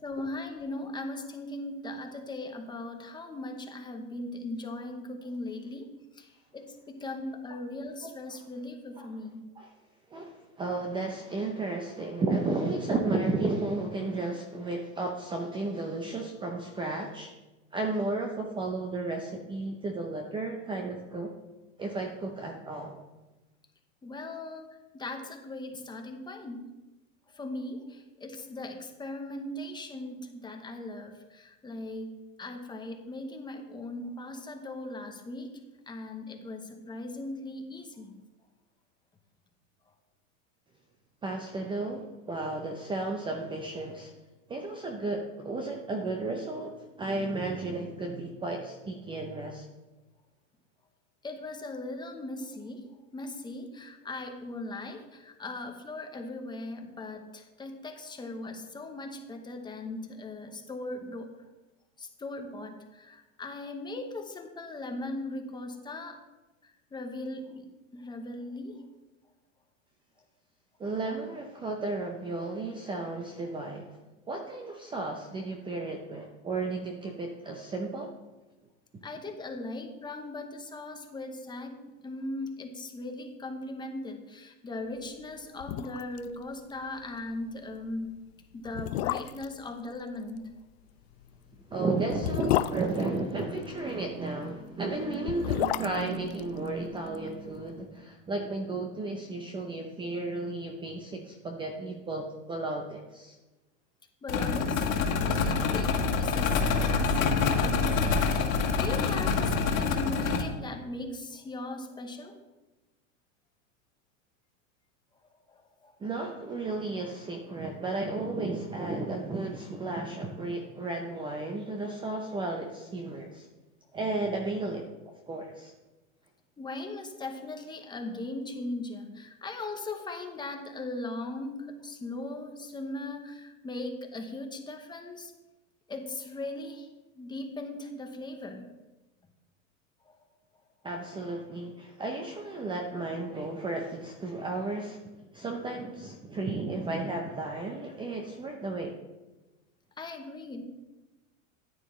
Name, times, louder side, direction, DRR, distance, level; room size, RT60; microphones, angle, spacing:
voice 1, 0.0-5.9 6.1-9.4 24.0-26.7 27.3-32.1 32.4-35.5 35.9-38.2 51.2-52.9 53.1-61.3 62.0-66.2 66.6-67.6 67.9-68.9 79.0-81.8 82.0-88.1 88.5-90.5 104.2-104.9 105.3-112.4 115.5-116.0 126.6-135.3 135.9-136.9 137.2-138.7 140.0-140.2 150.0-150.7, left 2 dB, 10° left, 4 dB, 0.9 m, -39 dB
voice 2, 10.1-17.3 17.7-21.3 21.8-23.0 41.2-44.1 44.5-49.7 70.8-74.0 74.3-78.1 91.7-103.4 116.0-123.5 123.9-124.9 125.3-125.7 140.8-145.0 145.3-148.9, right 2 dB, 10° right, 2 dB, 0.6 m, -33 dB
Water + straw bubbling, 85.2-85.3 85.6-86.3 86.5-86.6 87.0-87.2 87.9-88.0 88.7-89.6 91.1-93.8 95.0-97.3 97.5-97.6, left 14 dB, 55° left, 0.4 m, -31 dB
sound 1, 104.3-110.4, left 4 dB, 85° left, 1.5 m, -26 dB
9.5 x 9.5 x 3.1 m, 1.1 s
supercardioid pair, 135°, 40 cm